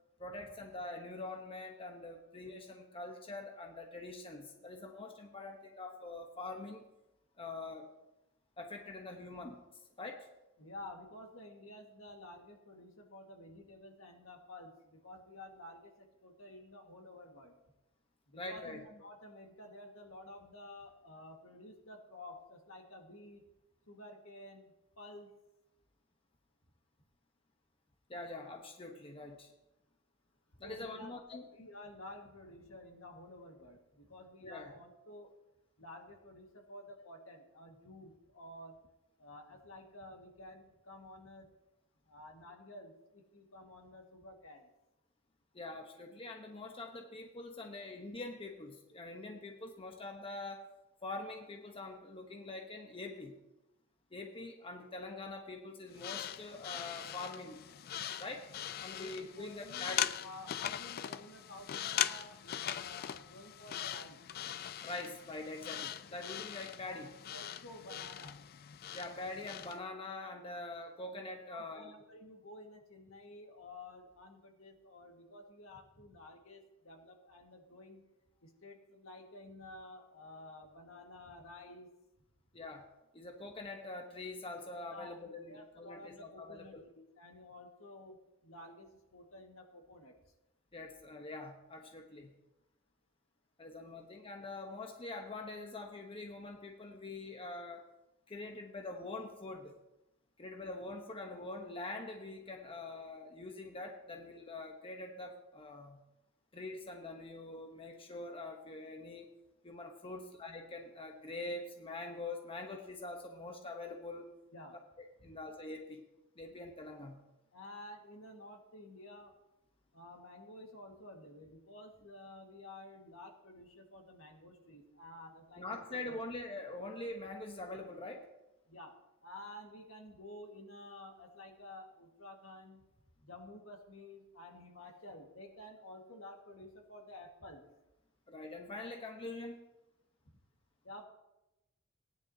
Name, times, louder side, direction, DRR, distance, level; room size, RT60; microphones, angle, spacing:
voice 1, 0.2-6.8 7.4-7.9 8.6-9.6 10.0-10.3 18.3-18.8 28.1-29.5 30.6-31.5 34.4-34.7 45.5-50.7 51.0-53.3 54.1-57.6 58.2-58.5 58.8-60.1 64.8-67.1 68.9-72.0 82.5-82.9 83.1-86.8 90.7-92.3 93.6-97.9 98.3-99.7 100.4-106.0 106.5-109.3 109.6-114.3 115.0-116.0 116.4-117.2 125.6-128.3 138.3-139.6, left 2 dB, 25° left, 3 dB, 1.0 m, -44 dB
voice 2, 10.6-17.6 18.3-23.4 23.9-25.3 30.6-31.1 31.5-35.3 35.8-38.8 39.2-41.5 42.1-44.7 58.9-64.2 66.8-68.4 71.5-78.0 78.4-81.9 84.9-85.2 85.5-86.8 87.2-88.2 88.4-90.2 114.5-114.8 115.2-115.3 117.5-119.4 119.9-126.2 128.7-129.0 129.2-132.8 133.2-137.7 140.8-141.0, left 1 dB, 75° left, 3 dB, 1.8 m, -52 dB
sound 1, 55.9-69.8, left 10 dB, 50° left, 0.4 m, -41 dB
17.5 x 10.5 x 2.8 m, 0.95 s
head